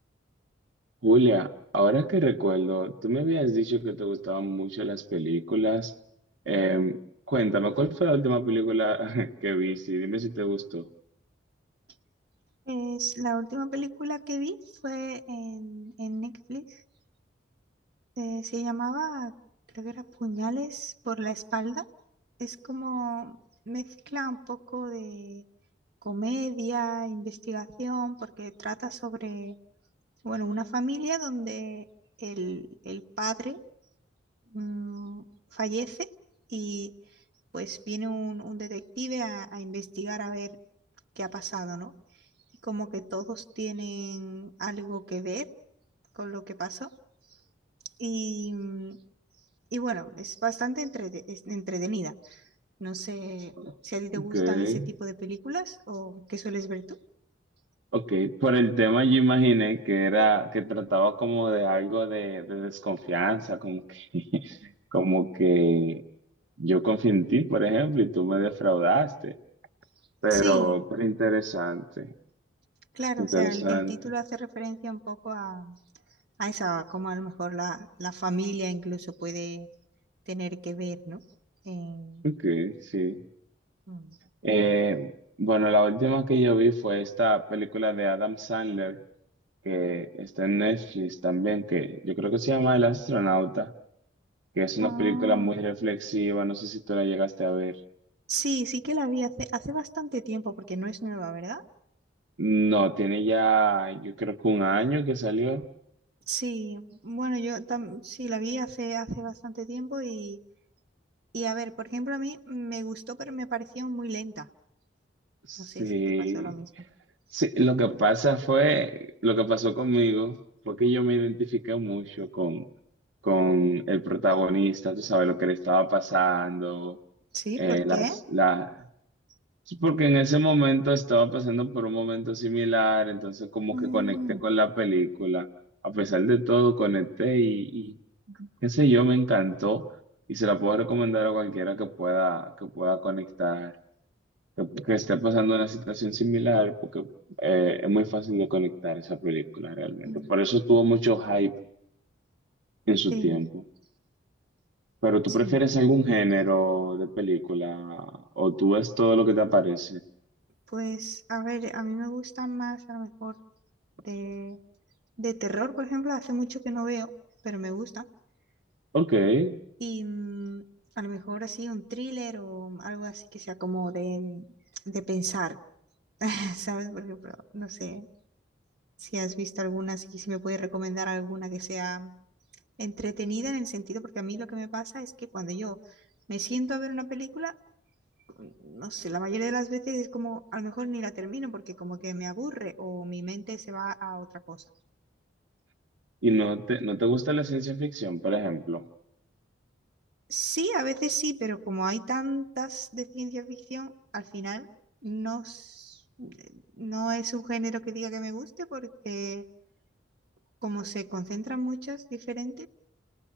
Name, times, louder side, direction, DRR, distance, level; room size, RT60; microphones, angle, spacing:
voice 1, 1.0-5.9 6.5-7.0 7.3-10.9 53.6-53.7 54.1-54.9 57.9-66.0 66.6-69.3 70.2-72.1 73.2-73.9 82.2-83.2 84.4-85.1 85.4-89.0 89.6-93.7 94.6-97.8 102.4-105.7 115.5-116.6 117.3-120.4 120.7-122.7 123.2-127.0 127.6-128.1 128.3-128.9 129.7-135.5 135.8-137.9 138.3-139.8 140.3-143.7 144.6-147.1 147.4-151.5 152.9-153.5 155.0-160.0 168.9-169.6 196.2-198.9, right 2 dB, 75° right, 5 dB, 1.0 m, -25 dB
voice 2, 12.7-14.6 14.8-16.8 18.2-19.3 19.7-21.9 22.4-23.4 23.7-25.4 26.0-29.5 30.2-31.8 32.2-33.6 34.5-35.3 35.5-36.1 36.5-36.9 37.5-40.6 41.2-42.0 42.6-45.5 46.2-46.9 48.0-49.0 49.7-52.4 52.8-57.0 70.3-70.8 72.9-75.8 76.4-79.7 80.3-81.3 81.6-82.2 83.9-84.2 94.8-95.6 98.3-101.6 106.3-110.4 111.3-114.5 115.6-116.9 127.3-128.2 133.7-134.4 150.0-150.3 153.1-153.5 155.4-155.8 160.7-163.4 164.0-164.6 165.2-167.1 167.4-168.1 169.8-170.6 171.0-174.5 174.9-175.6 176.2-178.1 179.0-182.2 182.8-185.8 186.3-187.5 188.4-194.6 200.3-204.7 205.0-209.5 210.6-212.7, right 2 dB, 55° right, 2 dB, 1.2 m, -33 dB
30.0 x 20.0 x 7.3 m, 0.77 s
head